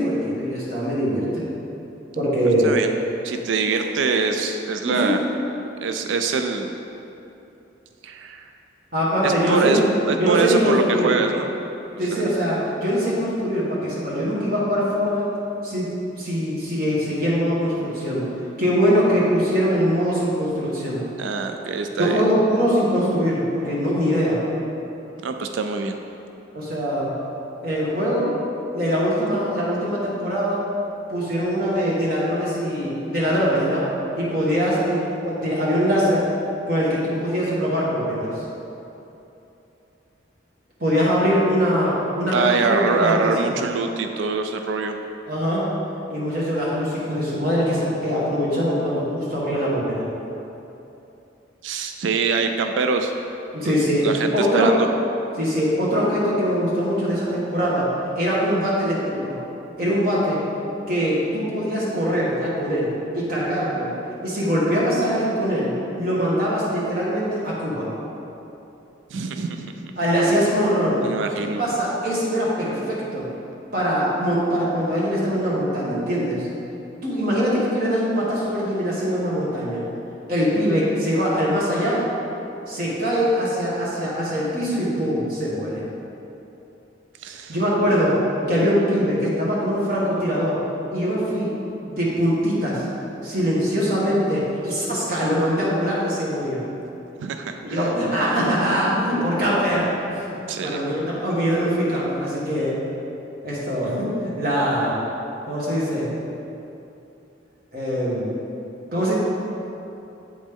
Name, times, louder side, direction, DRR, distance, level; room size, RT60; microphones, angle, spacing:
voice 1, 0.0-1.4 2.1-2.7 4.8-5.1 8.9-9.8 10.2-11.1 12.0-15.3 15.6-15.9 16.2-18.3 18.6-21.0 22.0-24.4 26.5-27.1 27.6-28.3 28.7-30.6 31.1-33.9 34.1-36.3 36.7-38.4 40.8-43.5 45.3-45.7 46.1-50.1 53.5-54.1 54.3-54.7 55.4-59.4 59.8-60.5 60.9-63.9 64.2-67.9 70.0-71.0 71.6-73.3 73.7-76.5 77.0-79.8 80.3-82.1 82.7-85.8 87.5-90.6 90.9-91.6 91.9-92.9 93.2-96.6 97.6-100.4 100.6-102.8 103.4-105.0 105.5-106.1 107.7-108.3 108.9-109.1, equal, 50° right, -7 dB, 1.3 m, -22 dB
voice 2, 3.2-5.2 5.8-6.7 8.0-8.5 9.2-9.8 10.1-11.5 12.1-12.2 21.2-22.2 25.2-26.0 42.3-44.9 51.6-53.1 53.6-53.8 54.0-54.9 69.1-69.9 71.0-71.6 87.2-87.6 97.2-97.9 100.5-100.8, right 4 dB, 85° right, 6 dB, 0.4 m, -24 dB
8.0 x 5.1 x 3.6 m, 2.9 s
head